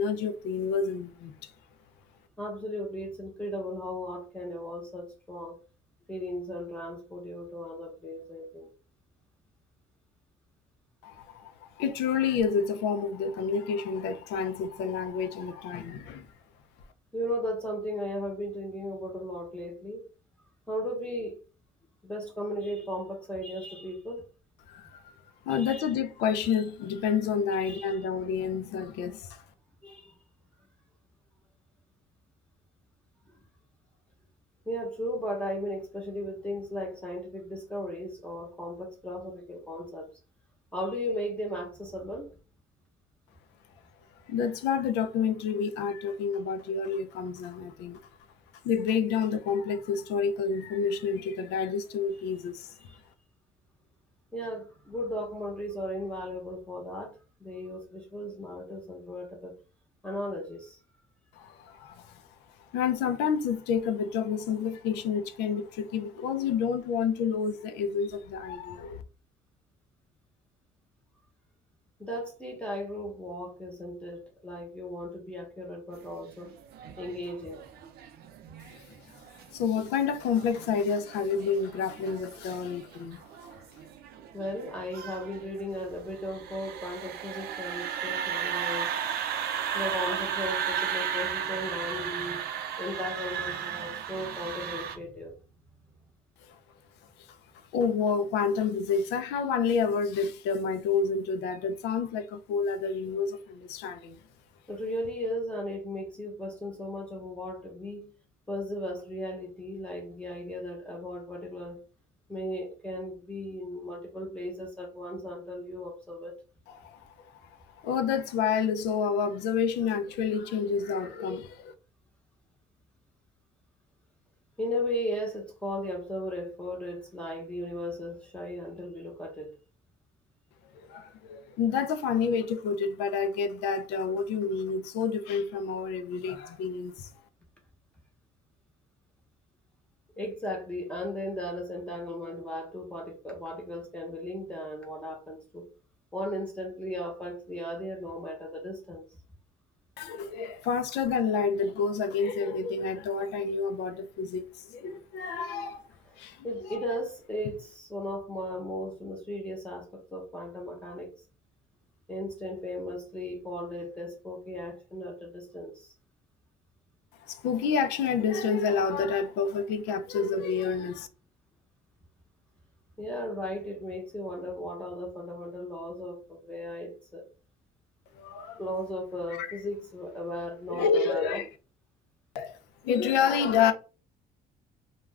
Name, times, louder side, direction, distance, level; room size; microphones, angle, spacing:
voice 1, 0.0-1.5 11.0-11.5 11.8-16.3 24.7-25.1 25.5-29.4 44.3-48.0 48.6-52.7 61.4-62.1 62.7-69.0 79.5-83.2 97.7-104.2 116.8-117.0 117.8-121.7 130.9-137.1 150.0-155.8 156.2-156.5 156.7-156.8 167.2-171.1 178.1-178.6 179.3-179.5 180.7-181.5 182.3-182.6 182.8-183.7, left 6 dB, 90° left, 0.4 m, -29 dB
voice 2, 2.4-5.6 6.1-8.7 17.1-20.0 20.7-21.4 22.0-24.3 25.5-25.8 27.5-28.0 29.8-30.1 34.7-40.1 40.7-42.3 52.8-53.0 54.3-57.1 57.4-59.6 60.0-60.8 72.0-76.5 77.0-77.7 84.3-88.9 89.7-92.4 92.8-95.3 104.7-108.1 108.5-111.8 112.3-116.4 124.6-129.5 140.2-145.7 146.1-149.0 154.9-155.0 156.1-161.1 162.1-165.9 173.0-177.2 178.6-181.4, equal, 5° left, 0.8 m, -36 dB
sound 1, 76.1-95.0, right 8 dB, 70° right, 0.5 m, -35 dB
2.3 x 2.2 x 3.2 m
cardioid pair, 110°, 17 cm